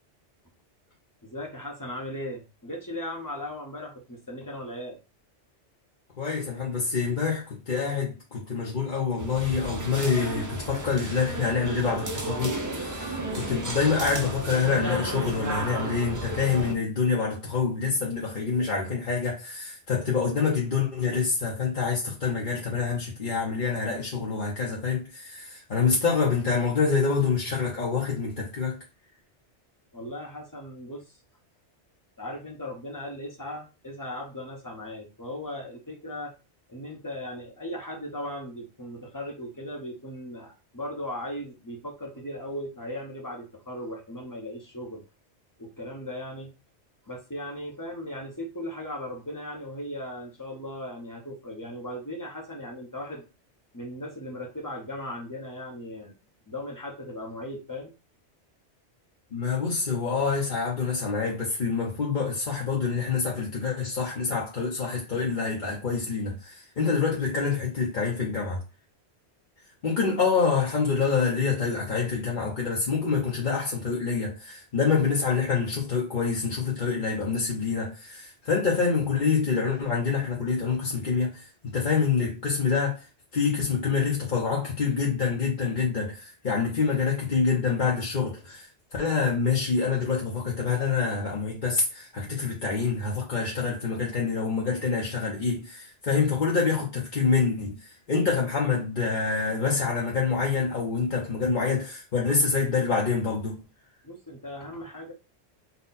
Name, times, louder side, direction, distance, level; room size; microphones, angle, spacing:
voice 1, 1.2-5.0 29.9-31.1 32.2-36.3 36.7-45.0 45.6-46.5 47.1-53.3 53.7-56.2 56.5-57.9 104.0-105.1, left 1 dB, 20° left, 0.9 m, -37 dB
voice 2, 6.2-28.8 59.3-68.6 69.8-83.1 83.3-103.5, left 5 dB, 45° left, 1.0 m, -26 dB
sound 1, 9.2-16.7, right 2 dB, 25° right, 0.4 m, -33 dB
4.2 x 2.4 x 3.9 m
omnidirectional pair, 1.2 m